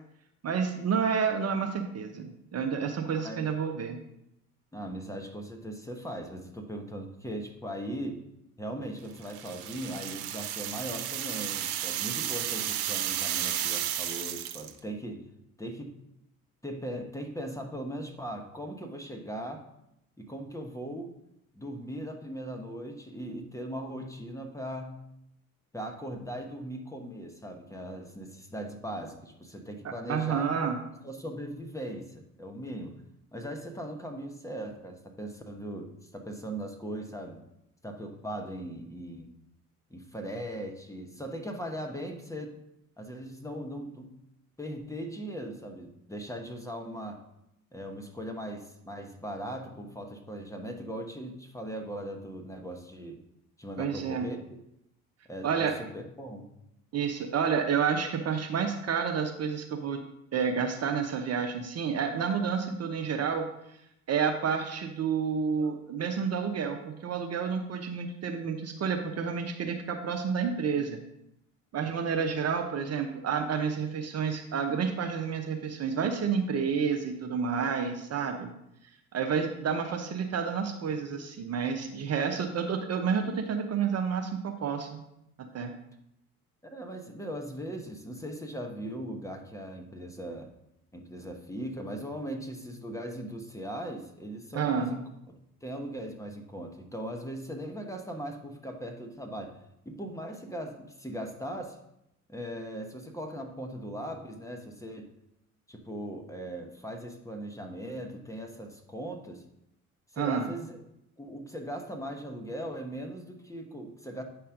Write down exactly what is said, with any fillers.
Mas não é, não é uma certeza. Eu ainda, são coisas que eu ainda vou ver. Ah, amizade com certeza você faz, mas eu tô perguntando porque, tipo, aí, realmente, quando você vai sozinho, aí o desafio é maior também. É muito importante esse planejamento que você falou, tipo, tem que, tem que ter, pe- tem que pensar pelo menos, tipo, ah, como que eu vou chegar e como que eu vou dormir na primeira noite e, e ter uma rotina para para acordar e dormir e comer, sabe? Que é as necessidades básicas. Tipo, você tem que planejar a Aham. sua sobrevivência, é o mínimo. Mas aí você está no caminho certo, cara. Você está pensando, você tá pensando nas coisas, sabe? Você está preocupado em, em, em frete. Só tem que avaliar bem para você, às vezes, não, não não perder dinheiro, sabe? Deixar de usar uma, é, uma escolha mais, mais barata por falta de planejamento, igual eu te, te falei agora do negócio de te mandar para Pois é. correr. É, é Olha, super bom. isso. Olha, eu acho que a parte mais cara das coisas que eu vou é, gastar nessa viagem, assim, é- na mudança em tudo em geral, é a parte do mesmo do aluguel, porque o aluguel eu não pude muito ter muita escolha, porque eu realmente queria ficar próximo da empresa. Mas de maneira geral, por exemplo, a- as minhas refeições, a grande parte das minhas refeições vai ser na empresa e tudo mais, sabe? Aí vai dar uma facilitada nas coisas, assim, mas de resto, eu tô, eu, mas eu tô tentando economizar no máximo que eu posso, até. É, mas, meu, às vezes, não sei se você já viu o lugar que a empresa, a empresa fica, mas normalmente esses lugares industriais, eles são mais em Ah, conta, tem aluguéis mais em conta. Então, às vezes, você nem vai gastar mais por ficar perto do trabalho. E por mais se gas- se gastasse, é, se você coloca na ponta do lápis, né, se você, tipo, é, faz esse planejamento, tem essas contas, você, às vezes, ah. o, o que você gasta mais de aluguel é menos do que o que você gasta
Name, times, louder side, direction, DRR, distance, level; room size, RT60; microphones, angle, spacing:
voice 1, 0.4-4.0 29.8-30.8 53.8-54.3 55.4-55.8 56.9-60.0 60.3-63.5 64.1-71.0 71.7-78.5 79.1-85.0 85.5-85.7 94.5-94.9 110.2-110.5, right 6 dB, 35° right, 4 dB, 0.8 m, -30 dB
voice 2, 3.1-3.5 4.7-8.2 8.6-15.3 15.6-15.9 16.6-19.7 20.2-21.1 21.5-25.0 25.7-30.5 31.0-33.0 33.3-37.4 37.8-39.3 39.9-42.6 43.0-44.1 44.6-47.2 47.7-53.2 53.6-54.4 55.3-56.5 86.7-90.5 90.9-95.1 95.6-99.6 99.8-101.8 102.3-105.1 105.7-109.4 110.1-110.8 111.2-114.2, equal, 5° left, 3 dB, 1.2 m, -39 dB
sound 1, 9.2-14.8, right 11 dB, 60° right, 0.9 m, -33 dB
8.7 x 5.6 x 3.8 m, 0.81 s
figure-of-eight pair, 60°, 44 cm